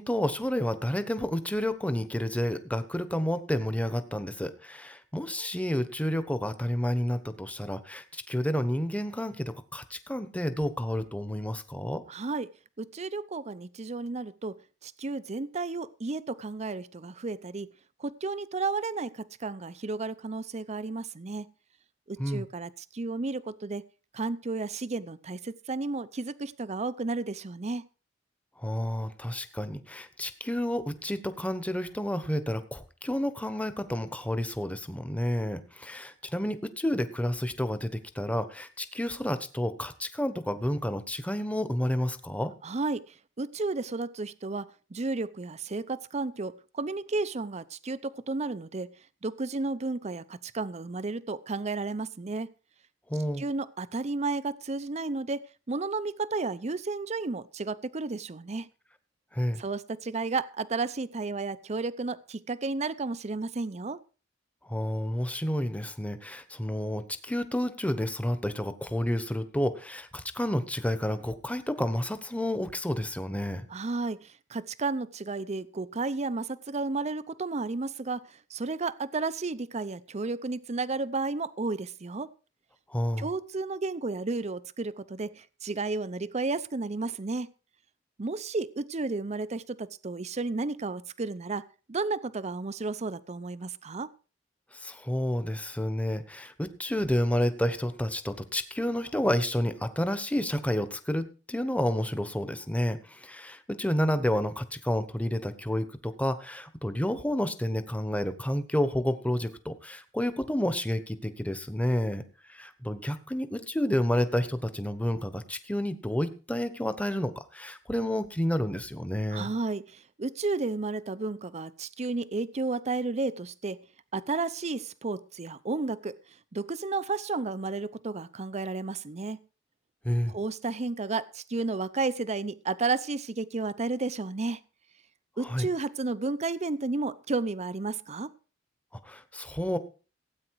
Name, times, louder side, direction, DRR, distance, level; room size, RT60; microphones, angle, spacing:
voice 1, 0.0-12.0 22.2-22.4 28.6-42.5 53.1-53.4 59.3-59.6 64.7-73.6 82.9-83.3 94.7-112.2 112.5-119.5 130.0-130.3 135.4-135.7 139.0-139.8, equal, 10° left, 10 dB, 1.1 m, -30 dB
voice 2, 12.1-12.5 12.8-14.6 14.8-17.7 18.0-21.5 22.1-23.8 24.1-27.9 42.6-43.0 43.4-48.9 49.2-52.5 53.4-55.4 55.7-58.7 59.6-64.0 73.7-78.2 78.5-82.3 83.2-87.5 88.2-91.6 91.9-94.1 119.3-123.8 124.1-126.2 126.5-129.4 130.3-134.6 135.4-138.3, right 3 dB, 35° right, 16 dB, 0.6 m, -32 dB
17.0 x 9.0 x 4.7 m, 0.36 s
head